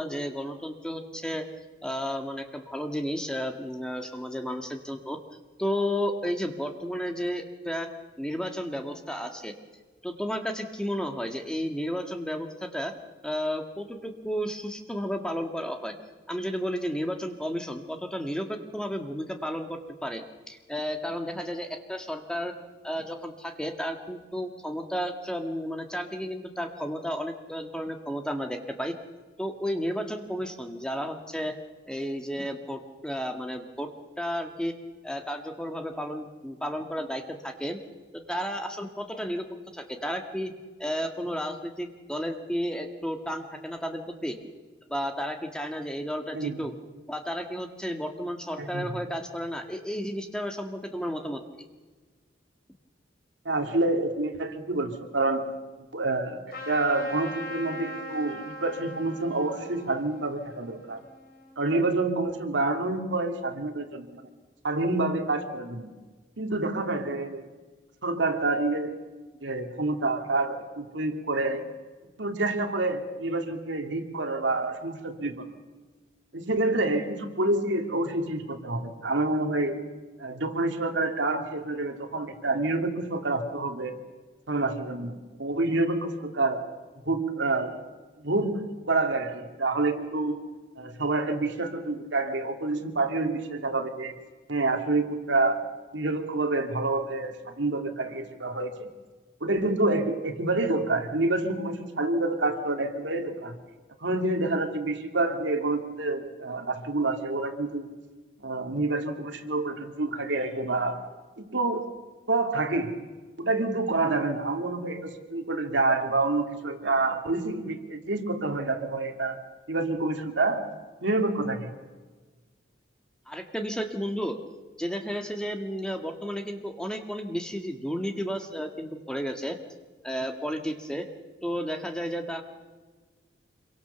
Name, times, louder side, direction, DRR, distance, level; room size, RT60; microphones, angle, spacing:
voice 1, 0.0-1.4 1.8-5.2 5.6-7.9 8.2-9.5 10.0-12.9 13.2-16.0 16.3-22.5 22.8-28.9 29.4-31.5 31.9-33.9 34.2-34.7 35.0-37.8 38.1-39.5 39.7-40.5 40.8-44.4 44.9-46.7 47.1-51.4 123.3-124.4 124.8-129.6 130.0-131.1 131.4-132.4, equal, 5° left, 4 dB, 1.7 m, -32 dB
voice 2, 46.3-46.6 48.6-48.9 53.4-55.5 55.9-61.0 61.6-64.1 64.6-65.9 66.4-67.5 68.0-68.9 69.4-71.7 72.2-75.5 76.3-79.8 80.2-84.0 84.5-86.7 87.1-87.8 88.2-90.5 90.8-94.2 94.5-95.6 95.9-98.9 99.4-103.6 104.0-107.9 108.4-111.0 111.4-111.9 112.3-113.0 113.4-119.4 119.7-120.7 121.0-121.7, right 2 dB, 75° right, 5 dB, 2.5 m, -28 dB
Trumpet, 56.5-61.6, left 1 dB, 50° left, 4.8 m, -41 dB
26.5 x 23.5 x 6.9 m, 1.3 s
head